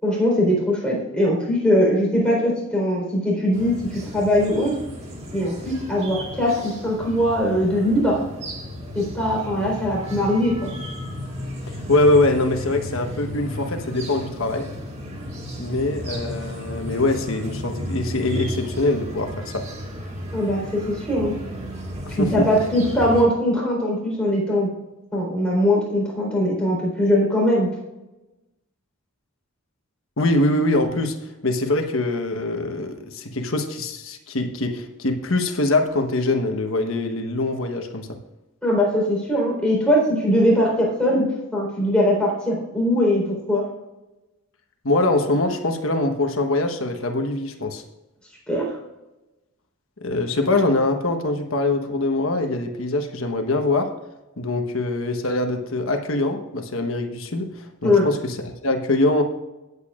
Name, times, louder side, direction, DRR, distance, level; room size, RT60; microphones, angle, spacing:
voice 1, 0.0-4.7 5.3-8.2 8.9-10.7 20.3-21.3 22.1-24.7 25.1-27.7 38.6-41.3 41.5-43.6 48.5-48.7 57.8-58.1, equal, 5° left, -4 dB, 4.0 m, -21 dB
sound 1, 3.5-23.2, equal, 30° right, 1.7 m, -34 dB
voice 2, 11.7-14.7 15.6-19.6 22.0-22.5 30.2-31.2 31.4-38.2 44.8-47.8 50.0-53.9 54.4-59.2, left 2 dB, 70° left, 5 dB, 1.2 m, -23 dB
17.0 x 8.2 x 2.5 m, 1.0 s
head